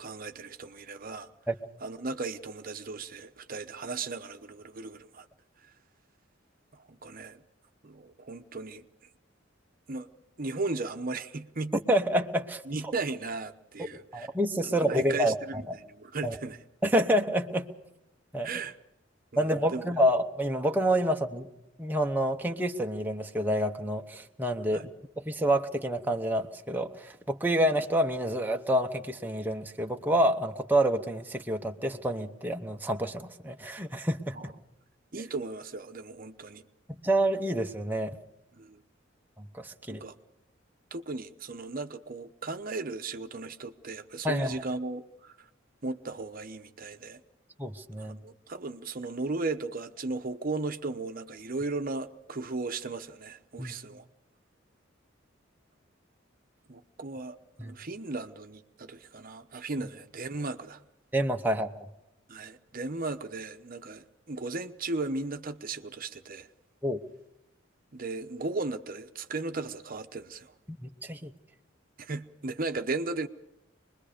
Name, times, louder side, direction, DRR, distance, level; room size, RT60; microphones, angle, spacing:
voice 1, 0.0-1.3 1.8-5.3 6.9-7.4 7.8-8.8 9.9-10.1 10.4-11.8 12.7-14.3 14.6-16.6 18.4-18.7 19.3-19.9 24.7-24.8 34.3-34.5 35.1-36.6 38.5-38.8 39.9-40.2 40.9-45.3 45.8-47.2 48.0-54.0 56.7-60.8 62.3-66.5 67.9-70.5 72.0-73.3, right 3 dB, 45° right, 8 dB, 0.9 m, -36 dB
voice 2, 11.9-12.9 14.1-15.8 16.2-16.4 16.8-17.7 18.3-18.5 19.4-21.5 21.8-24.8 25.2-34.5 37.0-38.2 39.4-40.0 44.2-44.6 47.6-48.2 53.6-53.7 57.6-57.7 61.1-61.7 66.8-67.0 70.8-71.3, right 1 dB, 10° right, 3 dB, 0.9 m, -28 dB
25.5 x 21.0 x 5.1 m, 0.89 s
head